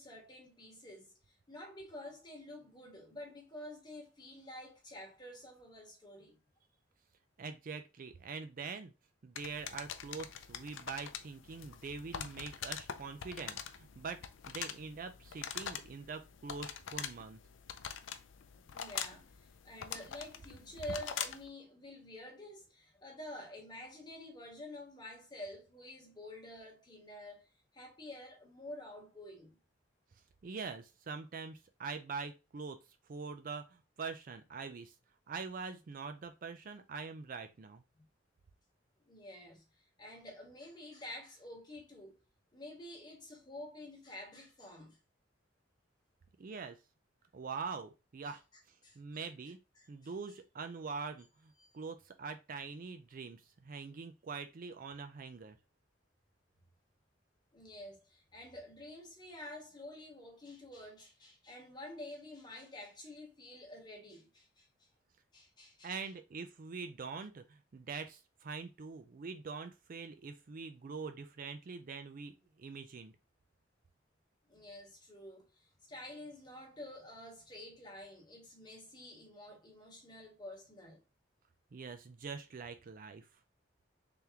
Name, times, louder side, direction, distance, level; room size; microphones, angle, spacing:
voice 1, 0.0-6.4 18.5-27.5 27.7-29.6 38.0-38.1 39.0-42.2 42.5-45.0 48.2-48.4 48.8-49.0 49.8-49.9 51.6-51.7 57.5-64.9 65.3-65.9 74.5-81.0, left 1 dB, 25° left, 1.4 m, -49 dB
voice 2, 7.4-8.9 9.2-14.2 14.5-17.4 30.4-32.8 33.1-34.9 35.3-37.8 46.4-46.8 47.3-48.4 48.7-49.6 49.9-55.6 65.8-73.1 81.7-83.3, right 5 dB, 45° right, 0.4 m, -44 dB
sound 1, 9.4-21.5, left 8 dB, 90° left, 0.4 m, -44 dB
3.5 x 2.9 x 3.5 m
head